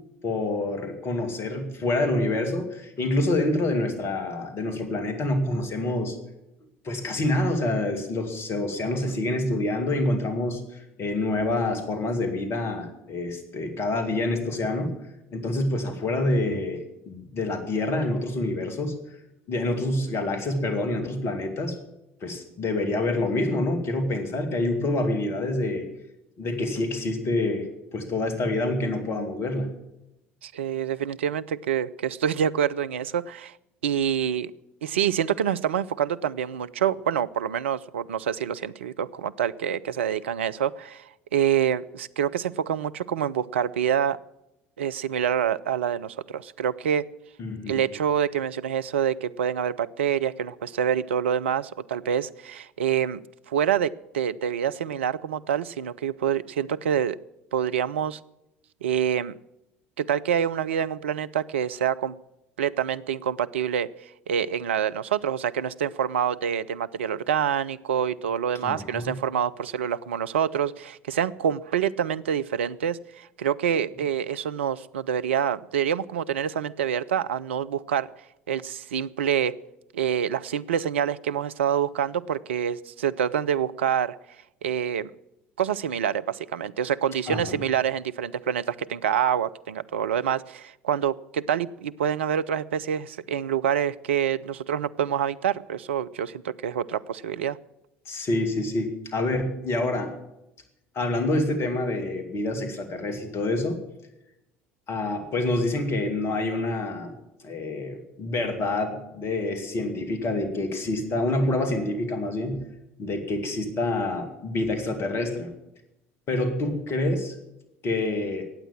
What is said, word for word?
por conocer fuera del universo. Incluso dentro de, nuestra, de nuestro planeta no conocemos pues casi nada. O sea, los océanos se siguen estudiando y encontramos eh, nuevas formas de vida este, cada día en este océano. Entonces, pues afuera de, de la Tierra, en otros universos, en otras galaxias, perdón, y en otros planetas, pues debería haber lo mismo, ¿no? Quiero pensar que hay probabilidades de, de que sí existe pues toda esta vida, aunque no podamos verla. Sí, definitivamente que, que estoy de acuerdo en eso. Y, y sí, siento que nos estamos enfocando también mucho, bueno, por lo menos, no sé si los científicos como tal que, que se dedican a eso, eh, creo que se enfocan mucho como en buscar vida eh, similar a, a la de nosotros. Creo que el Ujú. hecho de que menciones eso de que pueden haber bacterias, que nos cueste ver y todo lo demás, o tal vez eh, fuera de, de- de vida similar como tal, sino que yo podr- siento que de- podríamos, eh, ¿qué tal que haya una vida en un planeta que sea completamente incompatible eh, en la de nosotros? O sea, que no estén formados de, de material orgánico y todo lo demás, que no estén Ajá. formados por células como nosotros, que sean completamente diferentes. Creo que eh, eso nos, nos debería, deberíamos como tener esa mente abierta a no buscar el simple, eh, las simples señales que hemos estado buscando, porque se tratan de buscar eh, cosas similares básicamente, o sea, condiciones Ajá. similares en diferentes planetas, que tenga agua, que tenga todo lo demás, cuando, ¿qué tal? Y, y pueden haber otras especies en lugares que nosotros no podemos habitar. Eso yo siento que es otra posibilidad. Sí, sí, sí. A ver, y ahora, hablando de este tema de vidas extraterrestres y todo eso, ah, pues nos dicen que no hay una eh, verdad de, científica de que exista, una prueba científica más bien, de que exista vida extraterrestre. Pero ¿tú crees que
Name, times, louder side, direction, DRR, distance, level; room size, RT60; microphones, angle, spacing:
voice 1, 0.2-6.2 6.8-15.0 15.3-16.8 17.1-18.9 19.5-21.8 22.2-25.9 26.4-29.7 47.4-47.8 68.5-69.1 87.3-87.6 98.1-100.1 100.9-103.8 104.9-107.1 107.4-112.6 113.0-115.5 116.3-117.3 117.8-118.5, left 2 dB, 40° left, 7 dB, 2.8 m, -27 dB
voice 2, 30.4-33.5 33.8-34.5 34.8-41.0 41.3-44.2 44.8-47.0 47.7-53.2 53.5-57.2 57.5-58.2 58.8-59.3 60.0-62.1 62.6-63.9 64.3-78.1 78.5-79.5 79.9-84.2 84.6-85.1 85.6-97.6, right 9 dB, 70° right, 14 dB, 0.5 m, -26 dB
15.0 x 9.1 x 8.8 m, 0.89 s
figure-of-eight pair, 60°, 7 cm